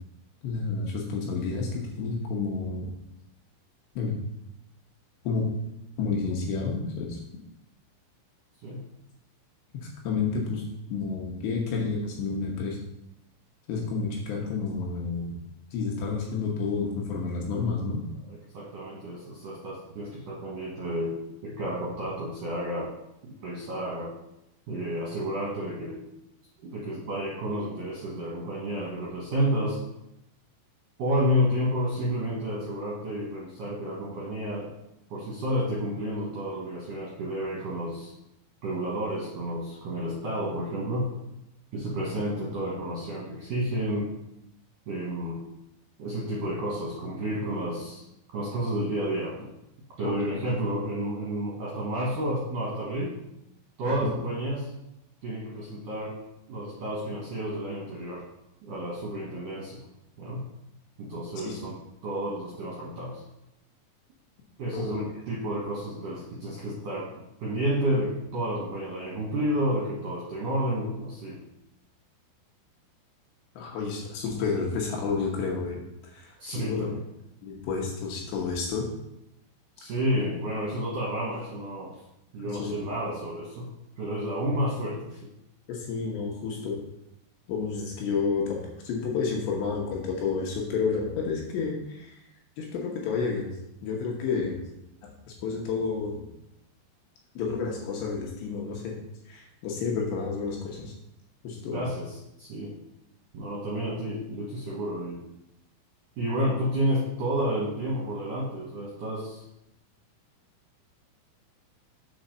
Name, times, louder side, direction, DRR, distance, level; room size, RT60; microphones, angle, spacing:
voice 1, 0.4-2.9 4.0-4.2 5.2-5.5 6.0-7.2 9.8-10.6 10.9-12.8 13.7-15.3 15.7-18.0 50.0-50.4 54.0-54.1 61.4-61.6 64.7-65.2 73.6-76.9 77.4-78.9 82.4-82.7 83.0-83.1 85.7-86.8 87.5-92.2 92.6-94.6 95.0-96.3 97.4-98.9 99.3-100.9 101.4-101.8, left 4 dB, 75° left, -1 dB, 2.9 m, -30 dB
voice 2, 18.3-21.2 21.4-22.9 23.2-24.1 24.7-26.0 26.6-29.8 31.0-34.7 35.1-38.1 38.6-41.1 41.7-44.1 44.9-45.4 46.0-48.0 48.3-49.5 50.0-53.1 53.8-54.7 55.2-56.2 56.5-58.2 58.6-59.8 60.2-60.4 61.0-61.8 62.0-63.2 64.6-71.4 76.4-77.0 79.8-82.0 82.3-83.7 84.0-85.3 101.7-102.7 103.3-105.2 106.2-109.4, equal, 65° right, -6 dB, 2.2 m, -30 dB
7.2 x 4.7 x 5.3 m, 0.86 s
omnidirectional pair, 5.7 m